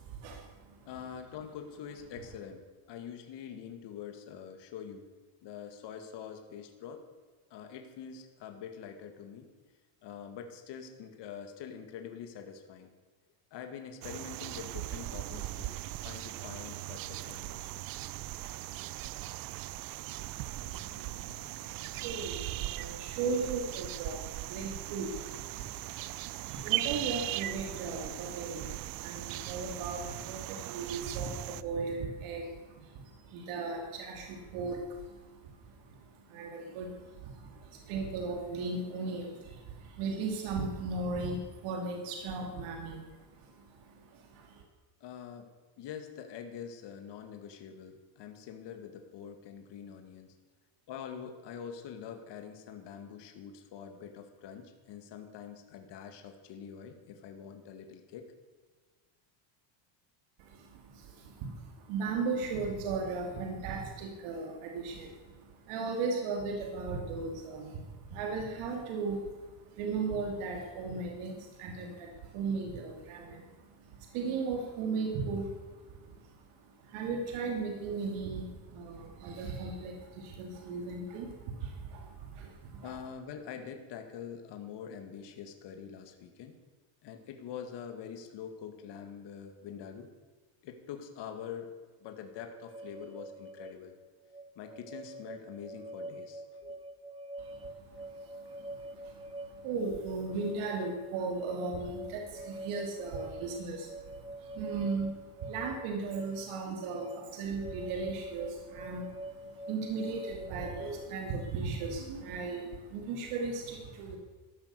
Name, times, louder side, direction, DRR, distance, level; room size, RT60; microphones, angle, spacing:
voice 1, 0.0-0.8 20.0-44.6 60.4-82.9 97.4-114.2, right 4 dB, 90° right, 2 dB, 2.6 m, -37 dB
voice 2, 0.8-2.6 2.9-5.1 5.4-7.0 7.5-9.5 10.0-12.9 13.5-15.8 16.0-17.8 45.0-45.5 45.8-50.3 50.9-58.3 82.8-86.6 87.0-90.1 90.6-91.7 92.0-93.9 94.6-96.8, left 7 dB, 55° left, 6 dB, 2.1 m, -45 dB
sound 1, 14.0-31.6, right 16 dB, 45° right, 0.5 m, -39 dB
sound 2, 92.7-111.4, right 1 dB, 10° right, 0.9 m, -45 dB
14.0 x 11.5 x 8.1 m, 1.4 s
cardioid pair, 165°, 49 cm